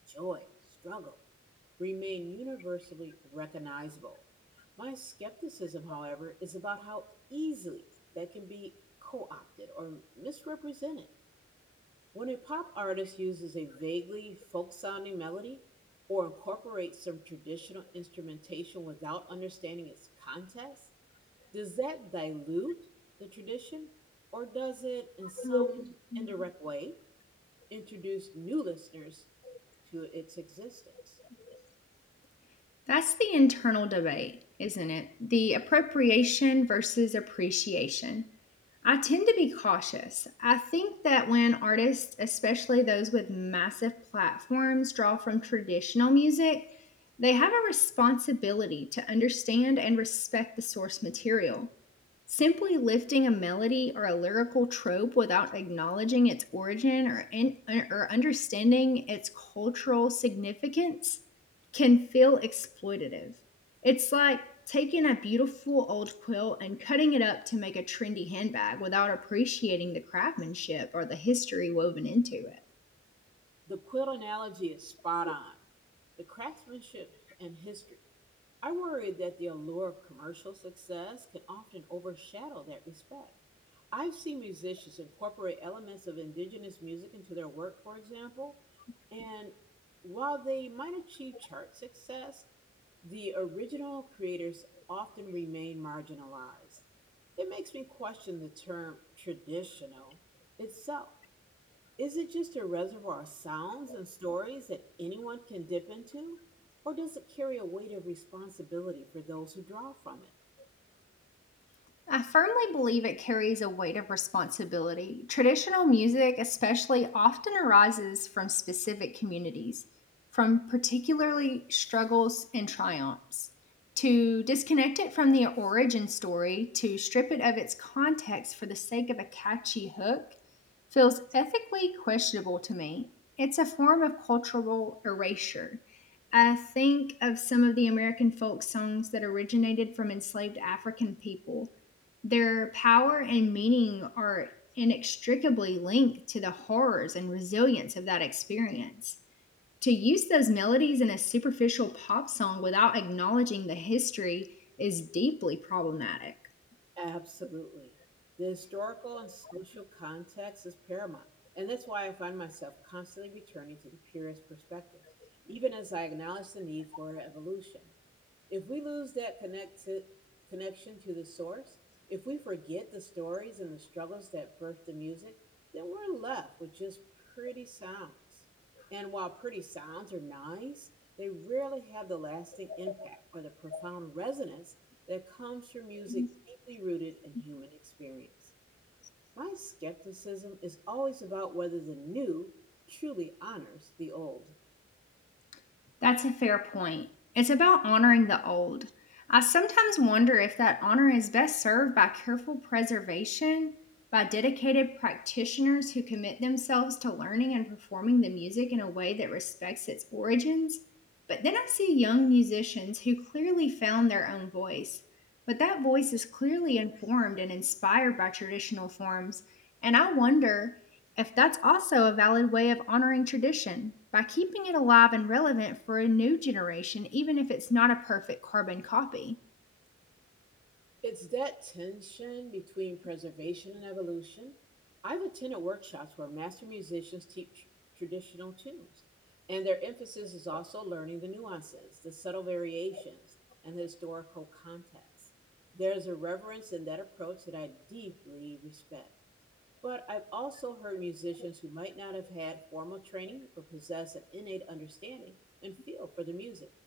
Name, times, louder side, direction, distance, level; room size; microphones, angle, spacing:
voice 1, 0.1-0.4 0.8-1.2 1.8-4.2 4.8-7.8 8.1-8.7 9.0-11.1 12.1-15.6 16.1-20.8 21.5-22.8 23.2-23.9 24.3-27.0 27.7-29.2 29.9-31.2 73.7-75.5 76.2-77.1 77.4-78.0 78.6-83.3 83.9-88.5 89.1-89.5 90.0-92.4 93.0-96.7 97.4-100.2 100.6-101.1 102.0-106.4 106.8-110.3 157.0-157.9 158.4-161.2 161.5-165.0 165.5-167.9 168.5-170.0 170.5-171.7 172.1-175.4 175.7-177.0 177.2-178.1 178.9-180.9 181.2-184.7 185.1-188.3 189.4-192.5 192.9-194.5 231.0-234.5 235.0-237.6 238.0-238.9 239.5-243.2 243.6-245.0 245.7-249.1 249.8-255.4 255.6-256.7, right 1 dB, 25° right, 0.8 m, -40 dB
voice 2, 25.4-25.7 26.1-26.3 29.4-29.5 31.5-31.6 32.9-38.3 38.8-46.7 47.2-51.7 52.3-61.2 61.7-63.3 63.8-72.6 112.1-119.8 120.3-123.5 124.0-130.3 130.9-133.1 133.4-135.8 136.3-141.7 142.2-149.1 149.8-154.5 154.8-156.3 182.7-182.9 183.7-183.9 186.1-186.3 196.0-197.1 197.3-198.9 199.3-203.8 204.1-210.8 211.3-215.0 215.5-219.4 219.8-220.7 221.2-229.3, left 4 dB, 40° left, 0.5 m, -27 dB
27.5 x 10.5 x 2.2 m
head